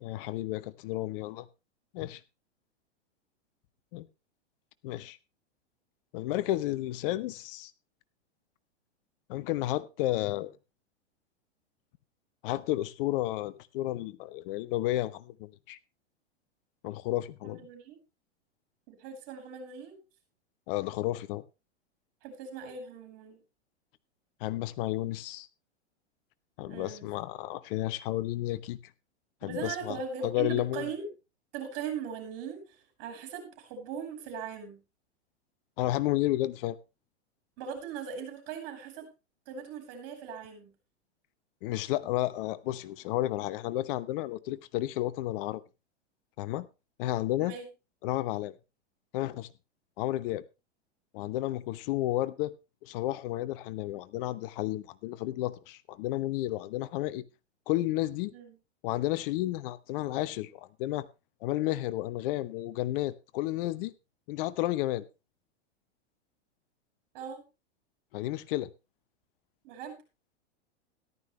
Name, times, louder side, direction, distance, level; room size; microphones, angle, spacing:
voice 1, 0.0-1.5 1.9-2.2 3.9-4.1 4.8-5.2 6.1-7.7 9.3-10.5 12.4-15.8 16.8-17.6 20.7-21.4 24.4-25.5 26.6-28.8 29.4-30.0 30.2-30.9 35.8-36.8 41.6-45.6 46.4-46.7 47.0-47.5 48.0-48.5 49.1-49.5 50.0-50.4 51.1-52.5 52.8-57.2 57.7-58.3 58.8-61.1 61.4-63.9 64.3-65.0 68.1-68.7, left 15 dB, 50° left, 1.0 m, -32 dB
voice 2, 17.4-18.0 18.9-20.0 22.2-23.4 26.7-27.1 29.4-31.1 31.5-34.8 37.6-39.1 39.5-40.7 47.4-47.7 58.3-58.5 67.1-67.4 69.6-70.0, right 6 dB, 50° right, 5.6 m, -39 dB
14.0 x 11.5 x 3.2 m
hypercardioid pair, 115°, 34 cm